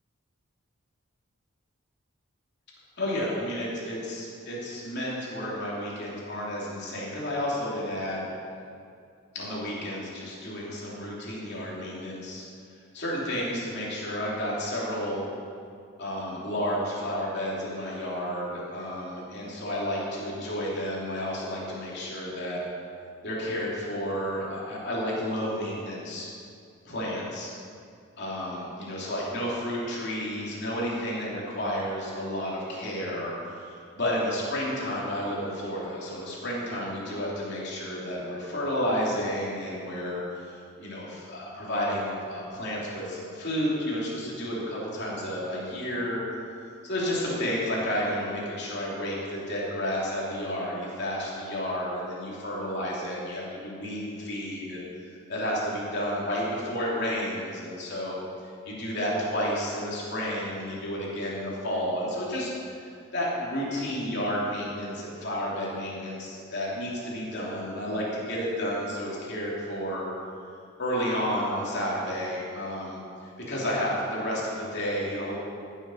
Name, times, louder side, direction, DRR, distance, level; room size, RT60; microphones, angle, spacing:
voice 1, 3.0-8.3 9.3-12.4 12.9-15.2 16.0-22.6 23.2-26.3 26.8-27.5 28.2-46.2 46.8-62.5 62.8-70.1 70.8-73.0 73.5-75.3, equal, 50° left, -5 dB, 3.2 m, -31 dB
14.5 x 7.4 x 6.5 m, 2.4 s
head